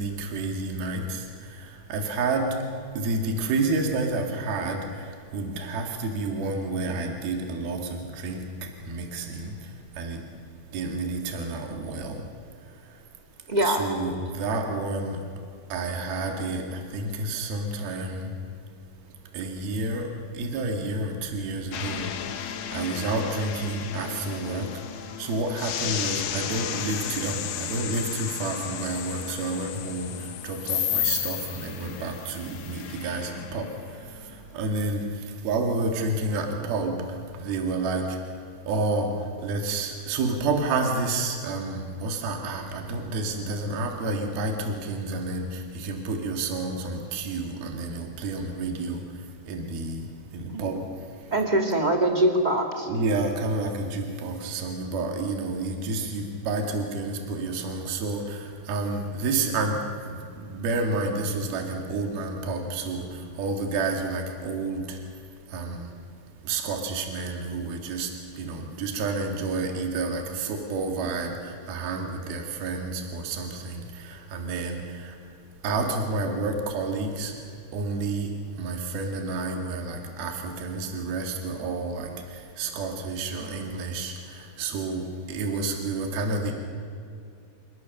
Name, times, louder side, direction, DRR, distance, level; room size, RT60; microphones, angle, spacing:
voice 1, 0.0-2.6 3.0-10.2 10.7-12.3 12.8-13.0 13.6-15.2 15.7-18.3 19.3-24.8 25.2-38.2 38.7-51.3 52.9-59.8 60.0-65.0 65.5-65.9 66.4-75.2 75.6-77.3 77.7-86.5, right 3 dB, 70° right, 2 dB, 3.9 m, -30 dB
voice 2, 13.5-13.8 50.5-50.6 51.3-52.9, right 1 dB, 30° right, 2 dB, 0.8 m, -23 dB
sound 1, 21.7-34.7, left 10 dB, 80° left, 1.5 m, -33 dB
27.5 x 20.5 x 6.7 m, 2.4 s
omnidirectional pair, 4.6 m